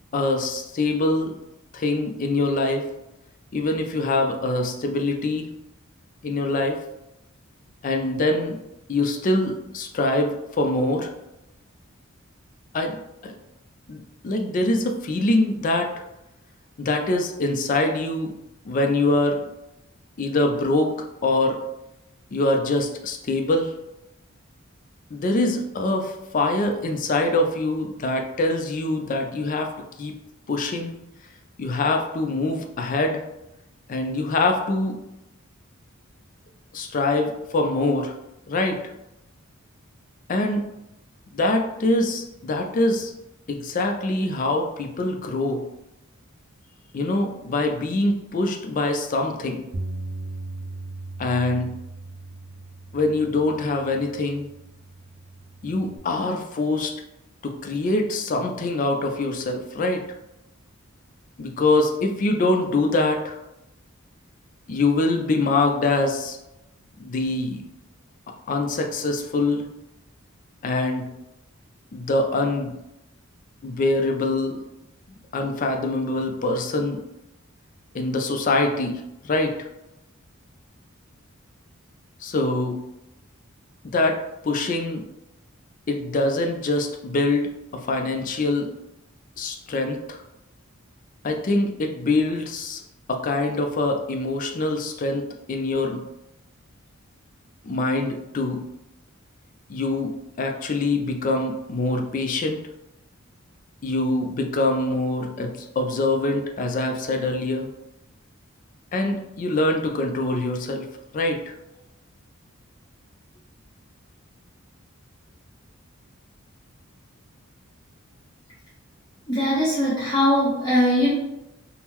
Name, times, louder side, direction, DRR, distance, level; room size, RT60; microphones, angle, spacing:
voice 1, 0.1-1.4 1.7-2.8 3.5-5.5 6.2-6.8 7.8-8.6 8.9-11.1 12.7-13.3 13.9-15.9 16.8-18.3 18.6-19.5 20.2-21.0 21.2-21.6 22.3-23.7 25.1-29.7 30.0-30.1 30.5-30.9 31.6-33.2 33.9-35.0 36.7-38.1 38.5-38.8 40.3-40.7 41.3-43.1 43.5-45.7 46.9-49.7 51.2-51.8 52.9-54.5 55.6-56.9 57.4-60.0 61.4-63.4 64.7-66.4 67.0-67.7 68.5-69.7 70.6-71.1 71.9-72.8 73.6-74.6 75.3-77.0 77.9-79.7 82.2-82.8 83.8-85.0 85.9-88.7 89.4-90.2 91.2-92.8 93.1-96.0 97.6-98.6 99.7-102.6 103.8-107.7 108.9-110.9 111.1-111.4, left 2 dB, 40° left, 4 dB, 0.3 m, -24 dB
Bass guitar, 49.7-56.0, right 2 dB, 45° right, 0.5 m, -38 dB
voice 2, 119.3-121.1, equal, 20° left, -9 dB, 0.9 m, -20 dB
3.6 x 2.0 x 2.9 m, 0.89 s
head